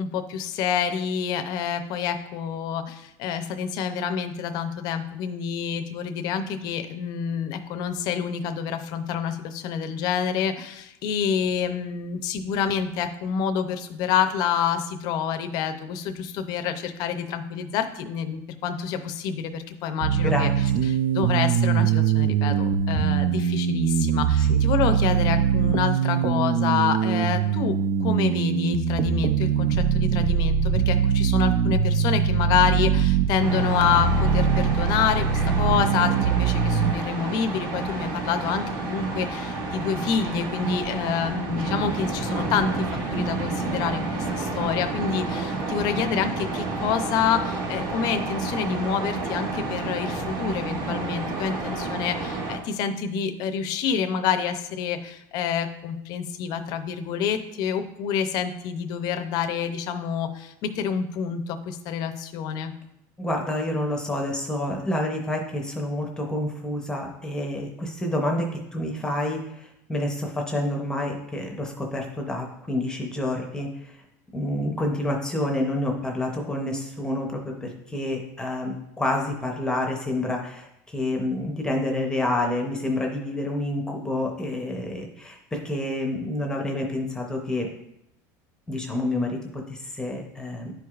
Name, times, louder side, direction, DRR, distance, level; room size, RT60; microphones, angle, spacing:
voice 1, 0.0-20.5 20.9-62.7, left 7 dB, 45° left, 8 dB, 0.5 m, -27 dB
sound 1, 20.0-36.9, right 7 dB, 65° right, 0.4 m, -22 dB
voice 2, 20.2-20.8 24.4-24.6 63.2-68.5 68.7-74.0 74.3-87.7 88.7-90.7, left 1 dB, 10° left, 1 dB, 0.6 m, -28 dB
sound 2, 33.4-52.6, right 3 dB, 85° right, 1.6 m, -30 dB
10.5 x 4.6 x 2.4 m, 0.83 s
cardioid pair, 165°, 9 cm